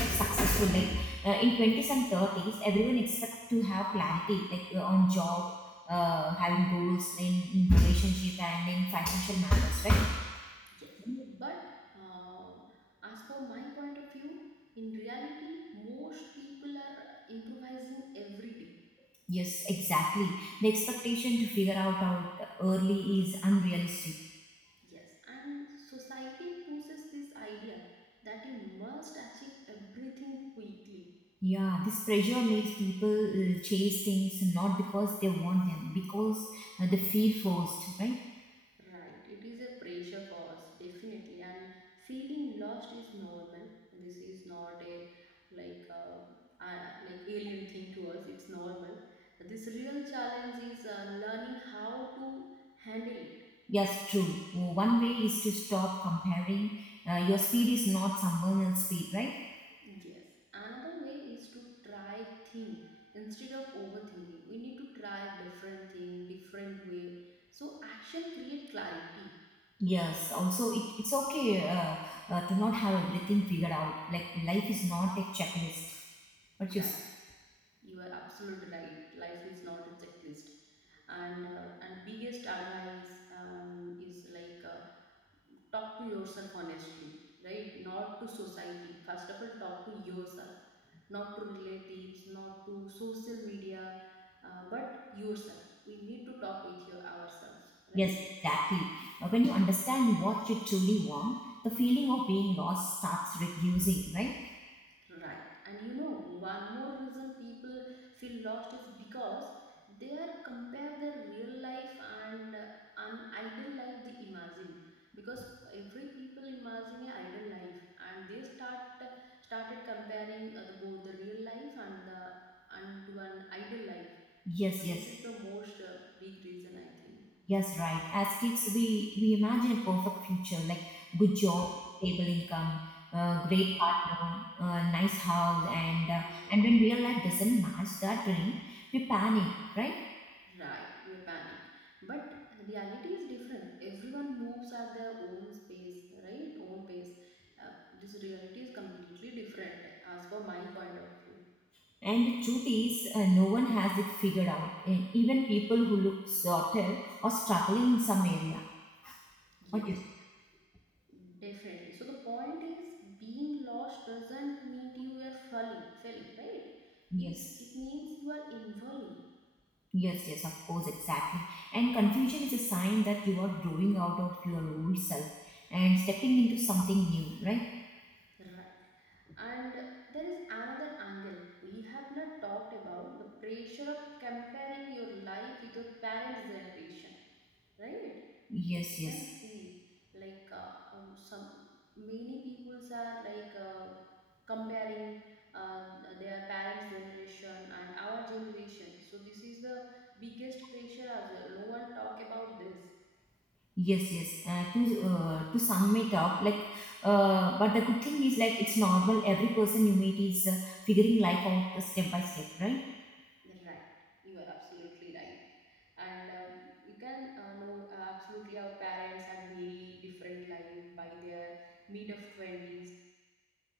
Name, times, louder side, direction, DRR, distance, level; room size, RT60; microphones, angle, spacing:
voice 1, 0.0-5.5 5.9-10.2 11.1-11.2 19.3-24.2 31.4-38.2 53.7-59.3 69.8-76.0 76.6-76.9 97.9-98.1 98.4-101.4 101.6-104.4 124.5-125.0 127.5-131.7 132.0-140.0 152.0-158.6 159.0-159.2 159.7-160.0 167.1-167.4 169.9-177.7 188.5-189.2 203.8-212.8, equal, 5° left, -2 dB, 0.8 m, -30 dB
voice 2, 11.2-11.6 11.9-12.6 13.0-14.4 14.8-18.7 24.8-27.8 28.2-31.1 38.8-52.5 52.8-53.3 59.8-60.2 60.5-67.1 67.5-69.3 76.6-76.9 77.8-80.4 80.8-84.8 85.5-90.5 91.1-97.6 97.9-98.1 105.1-109.5 109.9-112.7 113.0-114.8 115.2-122.3 122.7-124.1 124.8-127.3 131.4-131.8 133.5-133.9 136.2-136.6 140.5-151.4 159.6-159.8 161.1-169.2 178.4-187.1 187.8-188.2 189.0-189.7 190.1-191.6 192.0-194.0 194.5-195.2 195.5-202.8 213.4-213.8 214.2-215.4 215.7-222.9, right 1 dB, 60° right, -1 dB, 1.9 m, -44 dB
16.5 x 5.8 x 6.1 m, 1.3 s
head